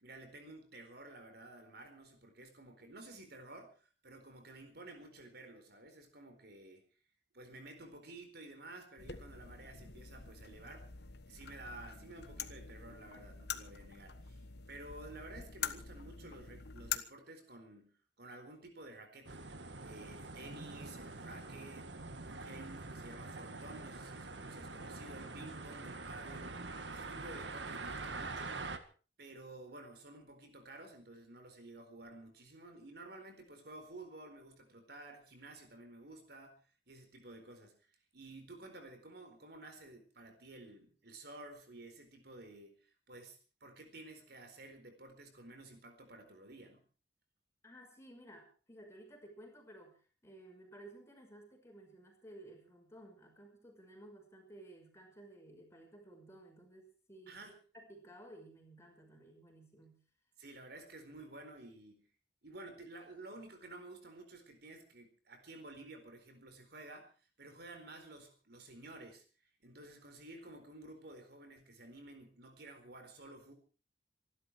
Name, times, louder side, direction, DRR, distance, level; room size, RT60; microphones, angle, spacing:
voice 1, 0.0-6.8 7.3-10.9 11.3-19.4 19.8-21.9 22.2-26.6 26.9-28.6 29.2-36.6 36.9-37.8 38.1-46.8 57.3-57.6 60.4-62.1 62.4-67.1 67.4-69.2 69.6-73.5, right 2 dB, 60° right, 6 dB, 4.3 m, -52 dB
Lamp shade switch, 9.0-17.0, left 8 dB, 65° left, 1.3 m, -45 dB
sound 1, 19.2-28.8, right 3 dB, 80° right, 1.9 m, -45 dB
voice 2, 47.6-60.0, right 1 dB, 15° left, 2 dB, 5.8 m, -56 dB
26.0 x 12.0 x 4.7 m, 0.39 s
head